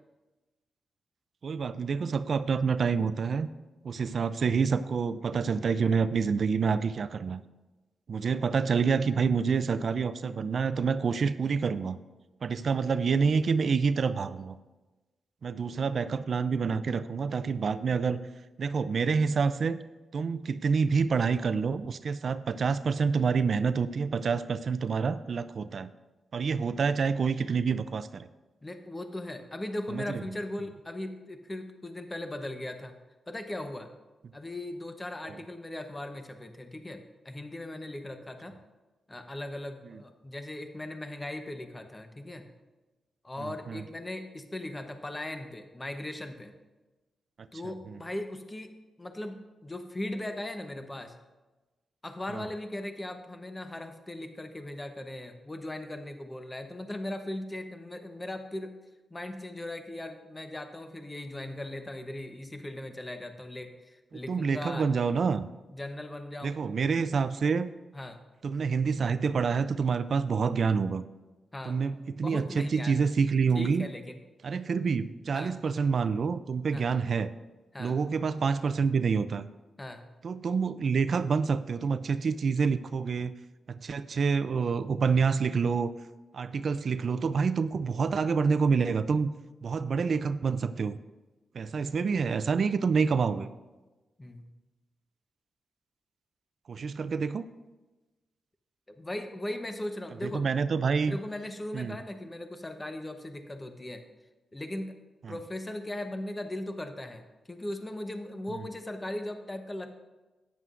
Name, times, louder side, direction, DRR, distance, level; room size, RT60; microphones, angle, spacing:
voice 1, 1.4-3.5 3.8-7.4 8.1-12.0 12.4-14.6 15.4-18.2 18.6-19.8 20.1-25.9 26.3-28.3 29.9-30.2 35.3-35.4 43.4-43.8 47.4-47.5 47.9-48.0 52.3-52.4 64.1-65.4 66.4-67.7 68.4-71.0 71.7-73.9 74.4-77.3 77.8-79.5 80.2-83.3 83.7-85.9 86.3-89.3 89.6-91.0 91.5-93.5 96.7-97.4 100.2-101.2 101.7-102.0 105.2-105.4, right 5 dB, 60° right, 13 dB, 0.4 m, -27 dB
voice 2, 28.6-32.9 33.3-33.9 34.3-38.5 39.1-42.5 43.2-46.5 47.5-48.7 49.0-51.1 52.0-58.7 59.1-64.9 65.7-66.6 67.9-68.2 71.5-71.8 72.2-73.0 73.5-74.2 75.3-75.6 76.7-76.9 77.7-78.0 79.8-80.1 94.2-94.4 98.9-100.5 101.1-104.0 104.5-104.9 105.3-107.2 107.5-109.9, left 1 dB, 20° left, 6 dB, 0.8 m, -38 dB
13.0 x 9.4 x 2.5 m, 1.2 s
cardioid pair, 80°, 0 cm